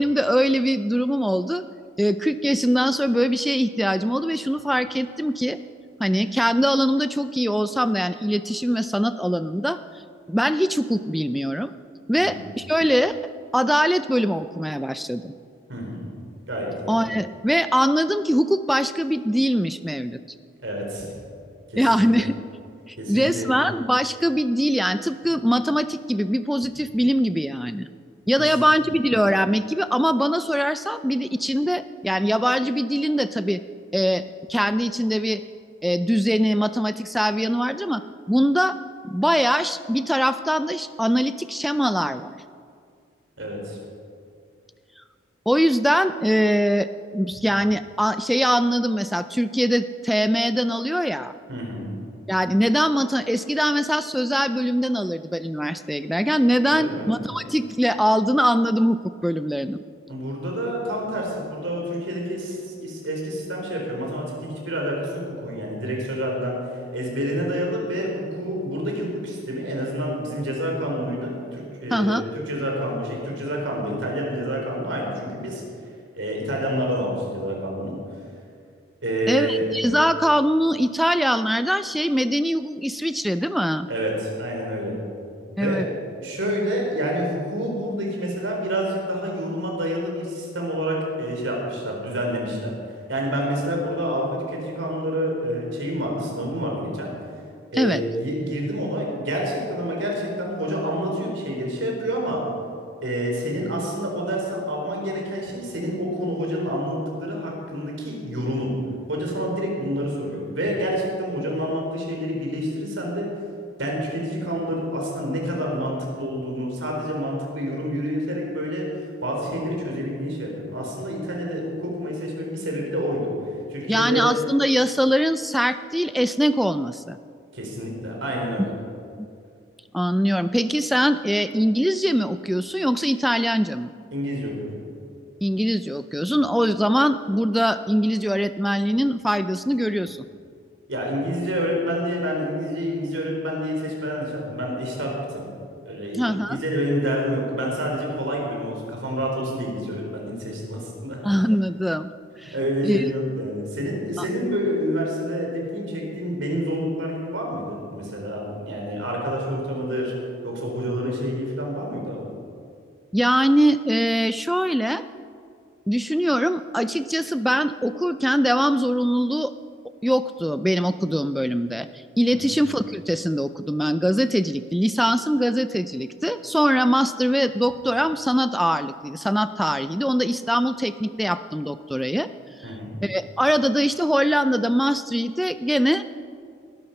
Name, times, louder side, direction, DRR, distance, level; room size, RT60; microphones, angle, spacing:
voice 1, 0.0-1.6 2.0-5.6 6.0-9.8 10.3-11.7 12.1-13.2 13.5-15.3 16.9-20.2 21.8-22.4 22.9-27.9 28.3-33.6 33.9-34.2 34.5-35.4 35.8-38.0 38.3-38.8 39.1-42.3 45.5-46.9 47.1-51.3 52.3-59.8 71.9-72.2 79.3-83.9 85.6-85.8 97.8-98.0 123.9-127.2 129.2-129.3 129.9-133.9 135.4-140.2 146.1-146.6 151.2-152.1 152.4-152.5 152.8-153.0 163.1-165.0 165.9-169.5 170.0-171.9 172.2-182.3 183.0-186.2, equal, ahead, 11 dB, 0.3 m, -22 dB
voice 2, 15.7-16.1 16.5-17.0 20.6-21.1 21.7-22.1 23.0-23.5 43.4-43.8 51.5-51.9 56.7-57.1 60.1-66.6 66.9-75.6 76.1-77.9 79.0-79.6 83.9-85.0 85.5-85.9 86.2-92.7 93.1-97.1 97.7-102.4 103.0-108.7 109.1-113.3 113.8-118.9 119.2-123.3 123.7-124.3 127.5-128.7 134.1-134.7 140.9-145.5 145.9-151.2 152.5-160.1 160.4-162.3 172.3-172.6 182.6-183.0, equal, 85° right, 0 dB, 4.2 m, -28 dB
19.0 x 11.5 x 5.4 m, 2.3 s
head